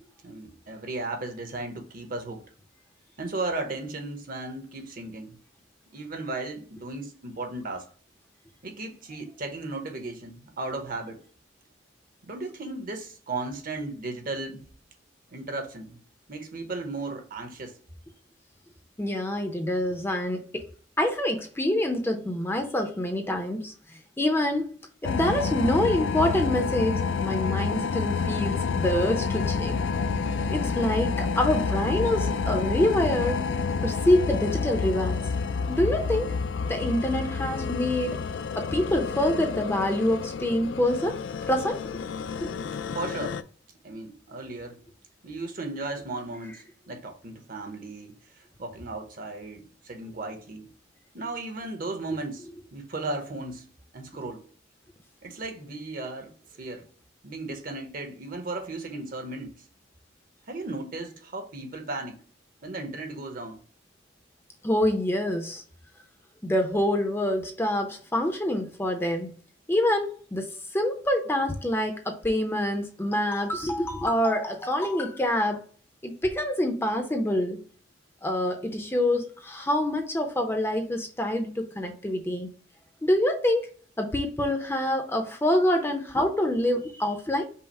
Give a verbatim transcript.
And every app is designed to keep us hooked. And so our attention span keeps sinking. Even while doing s- important tasks, we keep che- checking notification out of habit. Don't you think this constant digital interruption makes people more anxious? Yeah, it does. And it, I have experienced it myself many times. Even if there is no important message, my mind still feels the urge to check. It's like our brain is uh, rewired to seek the digital rewards. Do you think the internet has made uh, people forget the value of staying person, present? For sure. I mean, earlier we used to enjoy small moments like talking to family, walking outside, sitting quietly. Now, even those moments, we pull our phones and scroll. It's like we are fear being disconnected even for a few seconds or minutes. Have you noticed how people panic when the internet goes down? Oh, yes. The whole world stops functioning for them. Even the simple task like a payments, maps, or a calling a cab, it becomes impossible. Uh, it shows how much of our life is tied to connectivity. Do you think uh, people have uh, forgotten how to live offline?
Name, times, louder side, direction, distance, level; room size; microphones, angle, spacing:
voice 1, 0.2-2.5 3.2-5.4 5.9-7.9 8.6-11.2 12.2-14.7 15.3-16.0 16.3-17.7 42.9-43.4 43.8-44.8 45.2-50.7 51.1-53.7 53.9-54.5 55.2-56.8 57.2-59.6 60.5-62.2 62.6-63.6, right 2 dB, 50° right, 0.9 m, -35 dB
voice 2, 19.0-20.6 21.0-23.7 24.2-24.7 25.0-29.7 30.5-33.4 33.8-35.2 35.7-36.3 36.7-38.2 38.6-41.2 41.5-41.9 42.4-42.5 64.6-65.6 66.4-69.3 69.7-70.5 70.7-75.6 76.0-77.6 78.2-82.5 83.0-83.7 84.0-87.4, left 1 dB, 10° left, 0.6 m, -26 dB
sound 1, 25.0-43.4, left 5 dB, 70° left, 0.4 m, -29 dB
5.6 x 2.0 x 4.1 m
head